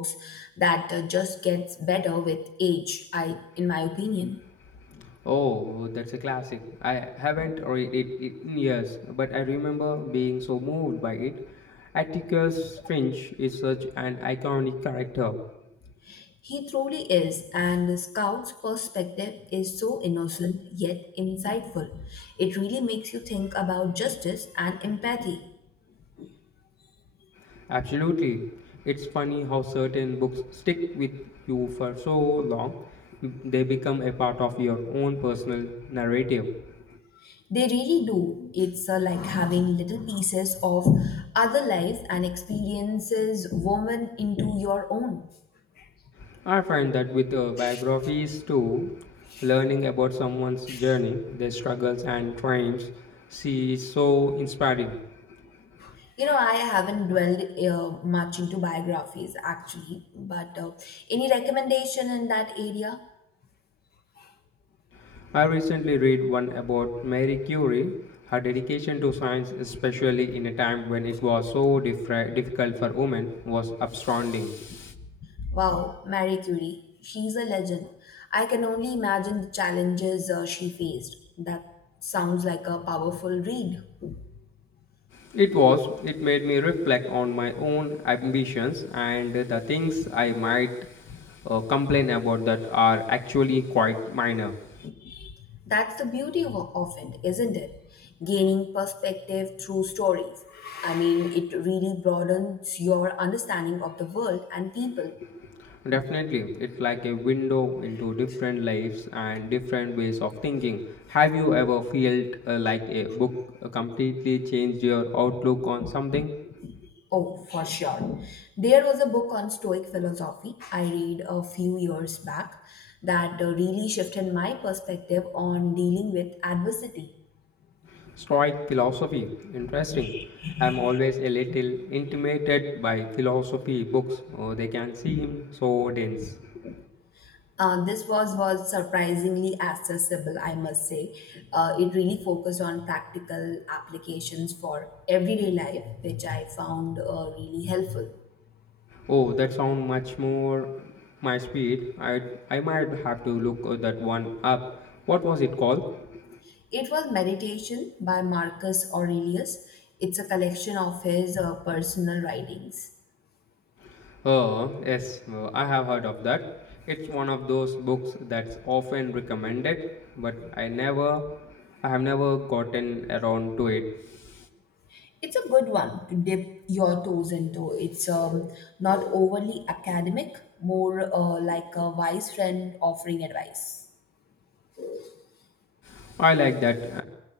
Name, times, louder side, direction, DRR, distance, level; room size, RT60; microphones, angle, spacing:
voice 1, 0.0-4.4 16.0-25.5 26.2-26.3 37.1-45.3 45.8-45.9 47.6-47.8 49.3-49.5 50.7-51.0 55.8-63.0 64.2-64.3 75.2-81.6 82.0-84.2 94.8-95.4 95.7-105.2 105.9-106.0 108.3-108.4 115.8-116.2 117.1-127.1 129.9-131.0 135.1-135.3 136.6-136.8 137.1-148.1 156.4-162.9 174.9-183.8 184.8-185.1, left 7 dB, 55° left, 8 dB, 1.3 m, -27 dB
voice 2, 5.2-11.3 11.7-15.4 27.6-28.4 28.8-31.1 31.5-32.7 33.2-36.5 46.4-48.9 49.4-55.0 55.3-55.4 65.0-68.0 68.2-74.9 85.1-94.6 105.6-116.5 127.9-130.1 130.6-136.6 148.9-150.9 151.2-156.2 164.0-171.3 171.5-174.4 185.9-187.0, left 5 dB, 75° left, 4 dB, 2.9 m, -26 dB
24.0 x 21.0 x 8.7 m, 0.83 s
cardioid pair, 90°, 20 cm